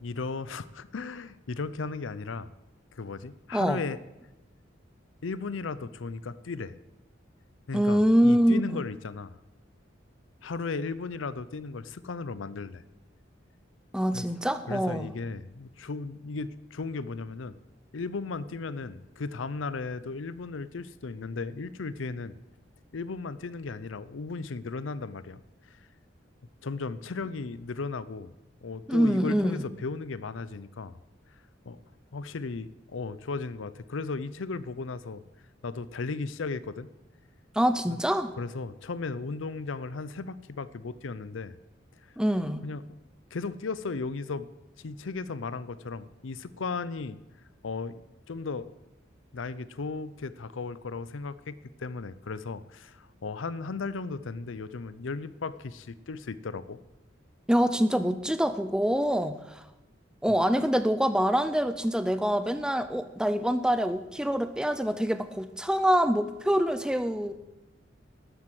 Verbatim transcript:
이러 이렇게 하는 게 아니라 그 뭐지? 어. 하루에 일 분이라도 좋으니까 뛰래. 그러니까 이 음, 뛰는 걸 있잖아. 하루에 일 분이라도 뛰는 걸 습관으로 만들래. 아, 그래서, 진짜? 그래서 어. 이게 좋 이게 좋은 게 뭐냐면은 일 분만 뛰면은 그 다음 날에도 일 분을 뛸 수도 있는데 일주일 뒤에는 일 분만 뛰는 게 아니라 오 분씩 늘어난단 말이야. 점점 체력이 늘어나고 어, 또 음, 이걸 통해서 음. 배우는 게 많아지니까 어, 확실히 어, 좋아지는 것 같아. 그래서 이 책을 보고 나서 나도 달리기 시작했거든. 아, 진짜? 그래서 처음에는 운동장을 한 세 바퀴밖에 못 뛰었는데 응. 그냥 계속 뛰었어요. 여기서 이 책에서 말한 것처럼 이 습관이 어, 좀 더 나에게 좋게 다가올 거라고 생각했기 때문에 그래서 어, 한 한 달 정도 됐는데 요즘은 열 바퀴씩 뛸 수 있더라고. 야, 진짜 멋지다, 그거. 어, 아니, 근데 너가 말한 대로 진짜 내가 맨날, 어, 나 이번 달에 오 킬로그램를 빼야지 막 되게 막 거창한 목표를 세우고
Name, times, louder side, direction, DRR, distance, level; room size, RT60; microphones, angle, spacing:
voice 1, 0.0-2.5 2.9-4.0 5.2-6.8 7.7-9.4 10.4-12.8 14.1-14.3 14.7-17.6 17.9-22.3 22.9-25.4 25.7-25.8 26.6-28.3 28.6-31.0 31.7-31.8 32.1-35.2 35.6-36.9 37.9-38.0 38.4-41.5 42.6-42.8 43.3-44.5 44.8-47.2 47.6-48.0 48.3-48.7 49.3-56.8, left 4 dB, 90° left, 16 dB, 0.6 m, -36 dB
voice 2, 7.7-8.8 13.9-15.1 28.9-29.6 37.6-38.3 42.2-42.6 57.5-59.6 60.2-67.3, equal, 5° right, 10 dB, 0.6 m, -25 dB
12.5 x 7.6 x 7.6 m, 1.0 s
head